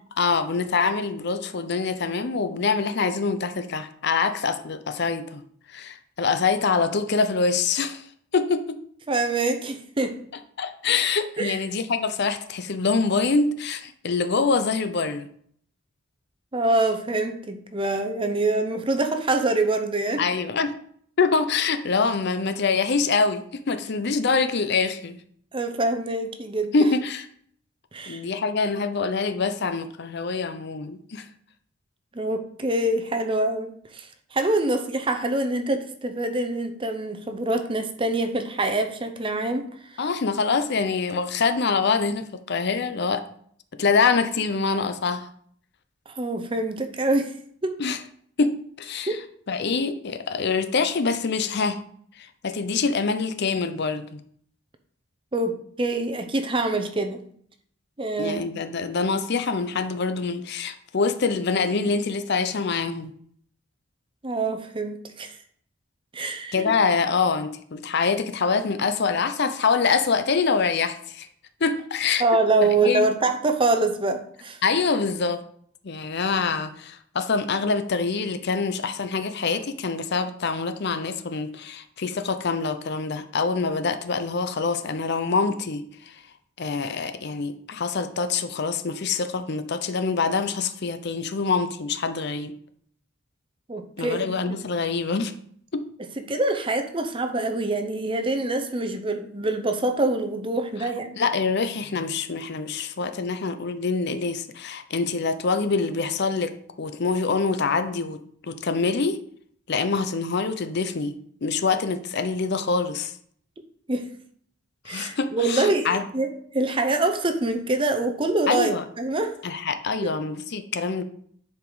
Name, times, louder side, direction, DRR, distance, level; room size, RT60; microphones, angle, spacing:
voice 1, 0.2-5.4 5.7-8.0 8.3-8.8 10.6-15.3 20.2-20.7 21.2-25.2 26.7-27.2 28.1-31.2 40.0-43.2 43.7-45.3 47.8-48.0 48.4-49.2 49.5-51.8 52.2-54.2 58.2-63.1 66.5-71.3 71.6-72.2 72.8-73.1 74.6-75.4 75.8-86.1 86.6-92.5 94.0-95.3 95.7-95.8 101.2-109.2 109.7-111.1 111.4-113.1 114.9-116.0 118.5-118.8 119.4-121.0, left 4 dB, 55° left, 9 dB, 0.6 m, -25 dB
voice 2, 9.1-10.2 11.4-11.6 16.5-20.2 25.5-26.7 27.9-28.2 32.1-40.0 46.1-47.3 47.6-47.8 49.1-49.2 55.3-57.2 58.0-58.5 64.2-65.3 66.1-66.7 72.2-74.6 93.7-94.4 96.2-101.1 113.9-114.1 114.8-119.3 120.0-120.1, right 2 dB, 25° right, 7 dB, 0.7 m, -25 dB
10.0 x 4.8 x 3.9 m, 0.62 s
head